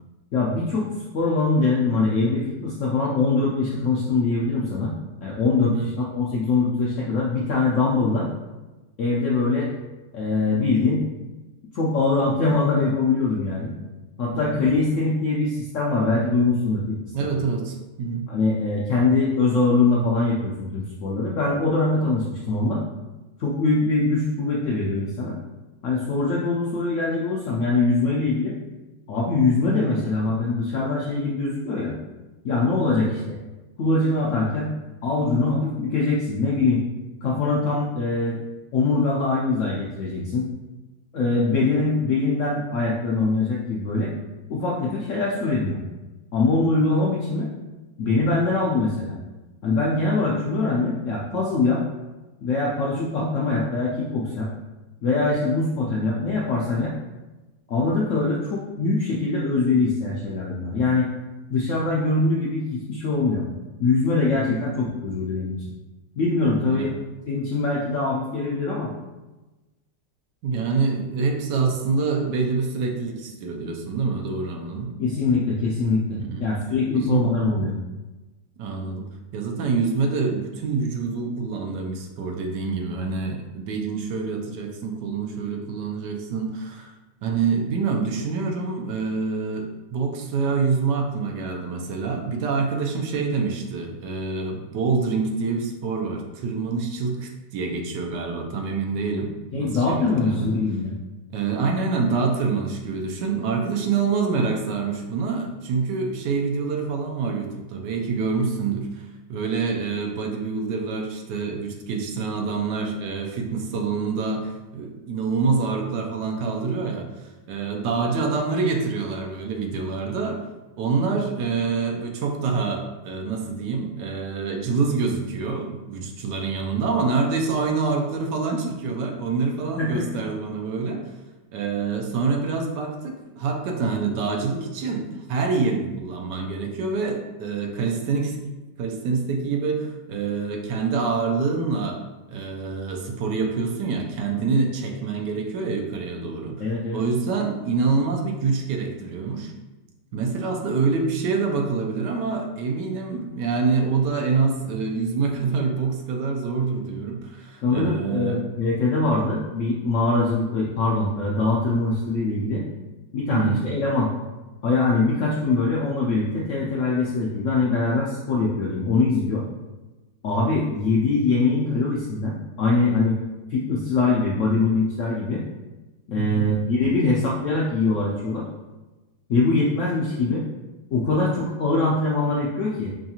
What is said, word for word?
Ya birçok spor alanını denedim. Hani evde fitness'la falan on dört yaşta tanıştım diyebilirim sana. Yani on dört yaşından on sekiz on dokuz yaşına kadar bir tane dumbbell'la evde böyle e, bildiğin çok ağır antrenmanlar yapabiliyordum yani. Hatta calisthenics diye bir sistem var. Belki duymuşsundur fitness'ta. Evet, evet. Hı hı. Hani e, kendi öz ağırlığında falan yapıyorsun bu tür sporları. Ben o dönemde tanışmıştım onunla. Çok büyük bir güç kuvvet de veriyor insana. Hani soracak olduğun soruya gelecek olursam yani yüzmeyle ilgili. Abi yüzme de mesela bak hani dışarıdan şey gibi gözüküyor ya. Ya ne olacak işte? Kulacını atarken avucunu hafif bükeceksin. Ne bileyim kafanı tam e, omurganla aynı hizaya getireceksin. E, belinin belinden ayakların oynayacak gibi böyle ufak tefek şeyler söyleniyor. Ama onun uygulama biçimi beni benden aldı mesela. Hani ben genel olarak şunu öğrendim. Ya puzzle yap veya paraşütle atlama yap veya kickbox yap veya işte buz pateni yap. Ne yaparsan yap. Anladığım kadarıyla çok büyük şekilde özveri isteyen şeyler bunlar. Yani dışarıdan göründüğü gibi hiçbir şey olmuyor. Yüzme de gerçekten çok özgür benim için. Bilmiyorum tabii senin için belki daha hafif gelebilir ama Yani hepsi aslında belli bir süreklilik istiyor diyorsun değil mi? Doğru anladım. kesinlikle kesinlikle. Hı hı. Yani sürekli olmadan olmuyor. Anladım. Ya zaten yüzme de bütün vücudu kullandığın bir spor dediğin gibi. Hani belini şöyle atacaksın, kolunu şöyle kullanacaksın. Hani bilmiyorum düşünüyorum. eee, boks veya yüzme aklıma geldi mesela. Bir de arkadaşım şey demişti. eee bouldering diye bir spor var. Tırmanışçılık diye geçiyor galiba. Tam emin değilim E, nasıl daha çevirdiğini. tırmanışı değil mi? Ee, aynen aynen dağ tırmanışı gibi düşün. Arkadaş inanılmaz merak sarmış buna. Çünkü şey videoları falan var YouTube'da. Belki görmüşsündür. Böyle e, bodybuilder'lar işte vücut geliştiren adamlar e, fitness salonunda e, inanılmaz ağırlıklar falan kaldırıyor ya. E, dağcı adamları getiriyorlar böyle videolarda. Onlar e, böyle çok daha e, nasıl diyeyim e, cılız gözüküyor vücutçuların yanında ama neredeyse aynı ağırlıkları falan çekiyorlar. Onları falan gösterdi bana böyle. Ee, sonra biraz baktık. Hakikaten hani dağcılık için her yerini kullanman gerekiyor ve e, calisthenics, calisthenics'teki gibi e, kendi ağırlığınla e, sporu yapıyorsun ya kendini çekmen gerekiyor ya yukarıya doğru. Evet, O evet. yüzden inanılmaz bir güç gerektiriyormuş. Mesela aslında öyle bir şeye de bakılabilir ama eminim yani o da en az e, yüzme kadar, boks kadar zordur diyorum. Sanırım Ee, e, R T'de vardı bir mağaracılık, pardon, e, dağ tırmanışıyla ilgili bir tane işte eleman. Ha yani birkaç gün böyle onunla birlikte T R T belgesel ekibi hani beraber spor yapıyor. Yani onu izliyor. Abi yediği yemeğin kalorisinden aynı hani fitnessçılar gibi, bodybuildingçiler gibi e, birebir hesaplayarak yiyorlar, içiyorlar. Ve bu yetmezmiş gibi o kadar çok ağır antrenmanlar yapıyor ki.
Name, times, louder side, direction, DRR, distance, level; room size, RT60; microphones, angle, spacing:
voice 1, 0.3-0.8 1.1-4.9 5.2-8.3 9.0-9.7 10.1-11.0 11.7-13.7 14.2-17.3 18.3-22.8 23.4-25.4 25.8-28.5 29.1-32.0 32.4-33.4 33.8-34.7 35.0-36.8 37.2-38.4 38.7-40.5 41.1-44.1 44.5-45.8 46.3-47.5 48.0-49.2 49.6-51.8 52.4-54.5 55.0-56.9 57.7-61.1 61.5-63.5 63.8-65.6 66.2-66.9 67.3-68.9 75.0-77.7 99.5-100.9 129.8-130.1 146.6-147.0 157.6-162.6 163.1-164.1 164.6-169.4 170.2-173.2 173.5-175.4 176.1-178.5 179.3-180.4 180.9-182.9, left 3 dB, 90° left, -4 dB, 0.6 m, -23 dB
voice 2, 5.6-5.9 14.3-14.6 17.1-18.3 32.9-33.2 64.3-64.6 66.6-67.0 70.4-74.9 76.2-76.4 76.9-77.4 78.6-86.9 87.2-100.5 101.3-120.4 120.8-131.0 131.5-142.0 142.3-146.7 146.9-149.5 150.1-158.4 163.3-163.6 176.2-176.5, right 4 dB, 75° right, 2 dB, 1.2 m, -26 dB
5.2 x 2.3 x 2.8 m, 1.1 s
omnidirectional pair, 1.9 m